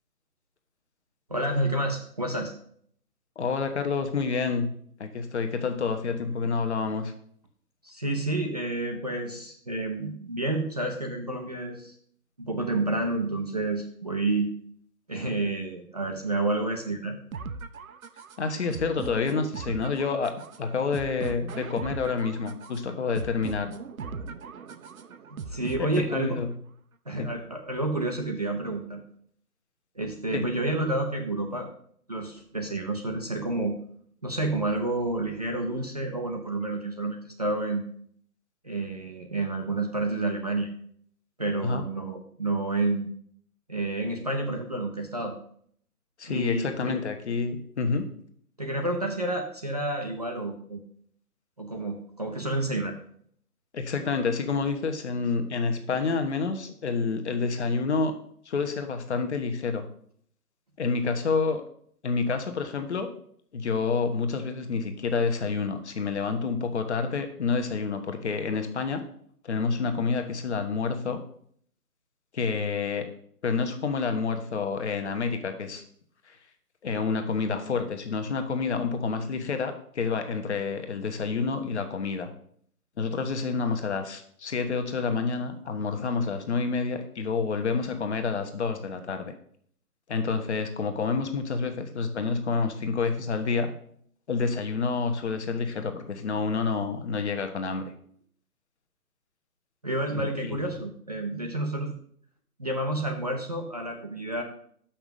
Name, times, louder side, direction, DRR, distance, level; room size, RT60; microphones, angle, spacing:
voice 1, 1.3-2.5 7.8-11.9 12.4-14.5 15.1-17.2 25.3-26.4 27.1-29.0 30.0-31.7 32.1-33.8 34.2-37.8 38.6-40.7 41.4-43.1 43.7-45.3 46.3-47.0 48.6-50.8 51.6-52.9 99.8-101.9 102.6-104.4, right 2 dB, 25° right, 2 dB, 0.6 m, -29 dB
voice 2, 3.4-4.7 5.0-7.1 18.4-20.3 20.6-23.7 25.8-26.5 27.2-27.3 30.3-30.5 41.6-41.8 46.2-48.0 53.7-58.1 58.4-59.9 60.8-61.6 62.0-63.1 63.5-69.0 69.4-71.2 72.3-73.1 73.4-75.8 76.3-76.4 76.8-82.3 83.0-89.3 90.1-93.7 94.3-97.9 100.2-100.6, left 4 dB, 45° left, 6 dB, 1.3 m, -28 dB
sound 1, 17.3-26.3, right 4 dB, 60° right, 0.7 m, -39 dB
6.2 x 5.9 x 6.9 m, 0.63 s
figure-of-eight pair, 150°, 47 cm